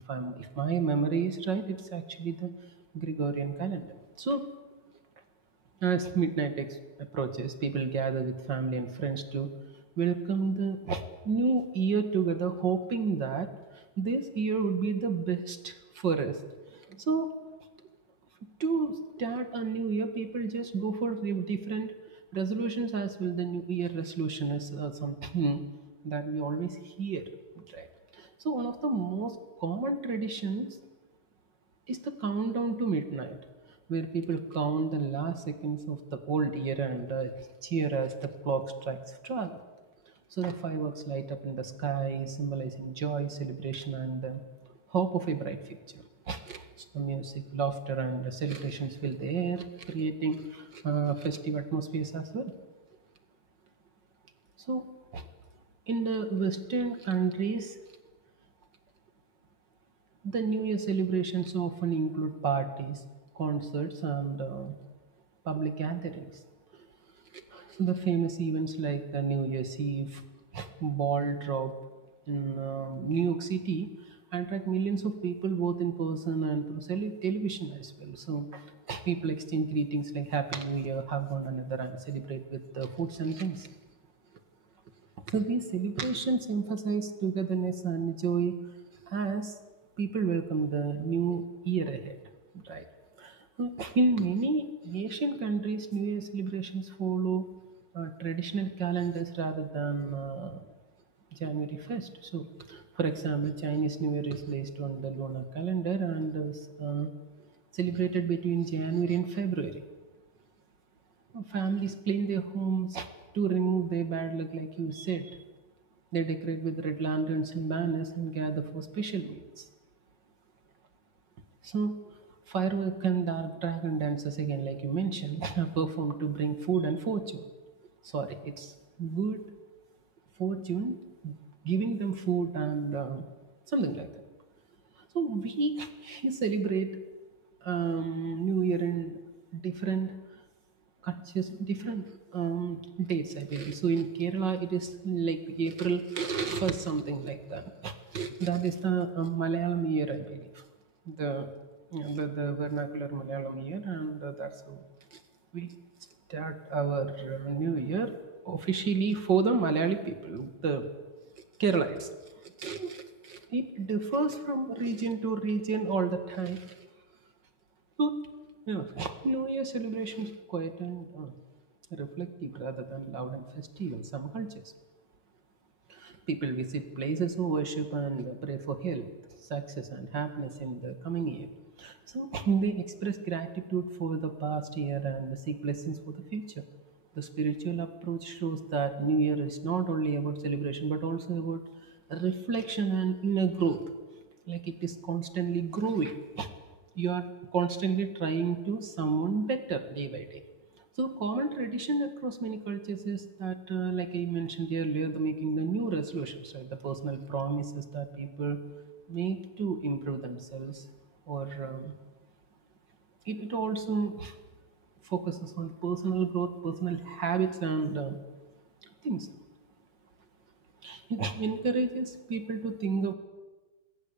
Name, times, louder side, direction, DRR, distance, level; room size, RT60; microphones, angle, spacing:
voice 1, 0.0-2.5 2.9-3.9 4.2-4.5 5.8-9.5 10.0-16.4 16.7-17.3 18.4-22.0 22.3-25.7 26.0-27.2 27.6-27.9 28.1-30.8 31.9-33.4 33.9-39.6 40.3-44.4 44.9-52.5 54.6-55.2 55.9-57.8 60.2-63.0 63.4-64.8 65.4-66.3 66.7-66.9 67.5-70.2 70.5-71.7 72.3-83.7 85.3-88.5 89.1-89.6 90.0-92.2 92.5-92.9 93.2-97.5 97.9-100.7 101.3-107.1 107.7-109.8 111.3-113.1 113.3-115.4 116.1-119.6 121.6-122.1 122.5-127.5 128.0-128.7 129.0-129.5 130.4-131.3 131.6-133.2 133.7-134.1 135.0-137.0 137.6-139.2 139.5-140.2 141.0-150.6 151.1-151.5 151.9-154.8 155.1-155.2 155.5-155.7 156.3-158.1 158.4-160.9 161.6-162.1 162.4-166.9 168.0-168.2 168.7-171.3 171.9-174.5 175.9-179.1 179.5-181.5 181.8-186.6 187.1-193.8 194.5-196.5 197.0-200.4 201.0-208.6 209.1-210.8 211.3-211.9 213.3-214.4 215.0-218.2 218.8-219.3 220.8-223.1, right 5 dB, 40° right, 9 dB, 2.0 m, -31 dB
27.5 x 21.0 x 8.5 m, 1.2 s
omnidirectional pair, 3.7 m